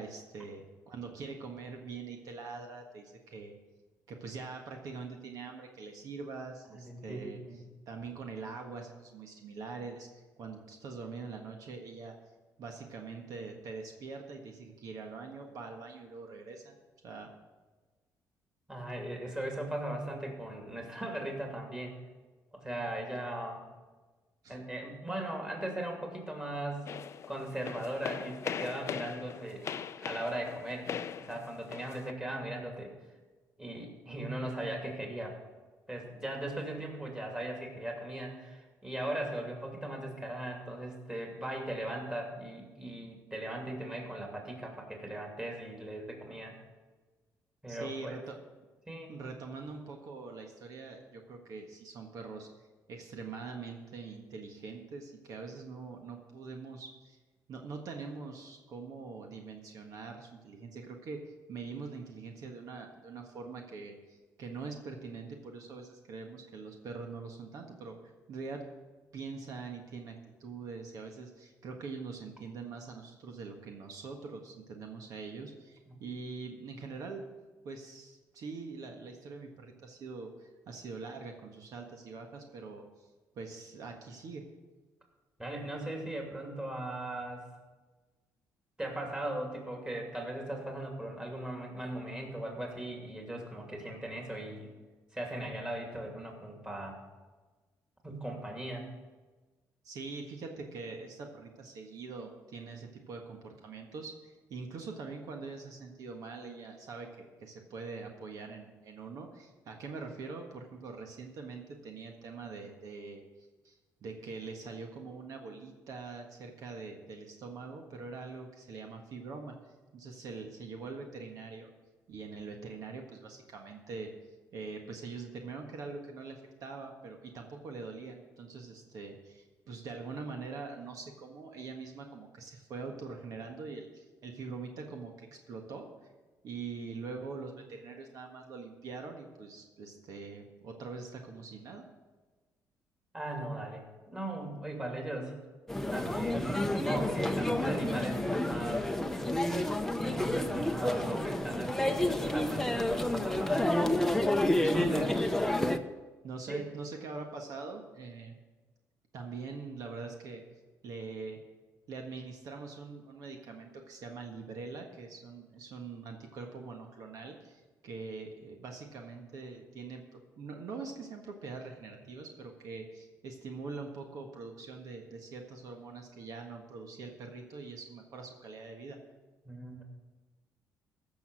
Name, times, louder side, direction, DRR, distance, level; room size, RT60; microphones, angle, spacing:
voice 1, 0.0-3.5 4.1-12.1 12.6-16.8 17.0-17.3 24.4-24.6 47.7-48.4 49.1-57.2 57.5-68.0 68.3-68.6 69.1-77.2 77.6-83.1 83.3-84.4 99.8-113.2 113.6-113.8 114.0-121.7 122.1-124.1 124.5-136.1 136.4-141.8 154.8-155.3 156.2-158.3 159.1-160.4 160.8-161.4 161.9-179.0, right 4 dB, 65° right, 3 dB, 1.5 m, -44 dB
voice 2, 6.7-7.6 18.7-21.9 22.5-23.6 24.5-26.9 27.3-29.7 30.0-30.9 31.2-32.9 33.6-35.4 35.9-46.6 47.6-48.2 48.9-49.2 85.4-87.4 88.8-94.7 95.1-97.0 98.0-98.9 143.1-145.4 145.9-148.9 149.9-153.9 154.7-155.1 156.5-156.7 179.4-179.8, right 1 dB, 10° right, 1 dB, 2.8 m, -38 dB
sound 1, 26.9-32.1, left 8 dB, 50° left, 0.5 m, -40 dB
sound 2, 145.7-155.8, left 1 dB, 5° left, 0.8 m, -30 dB
15.0 x 6.4 x 6.4 m, 1.3 s
cardioid pair, 110°, 6 cm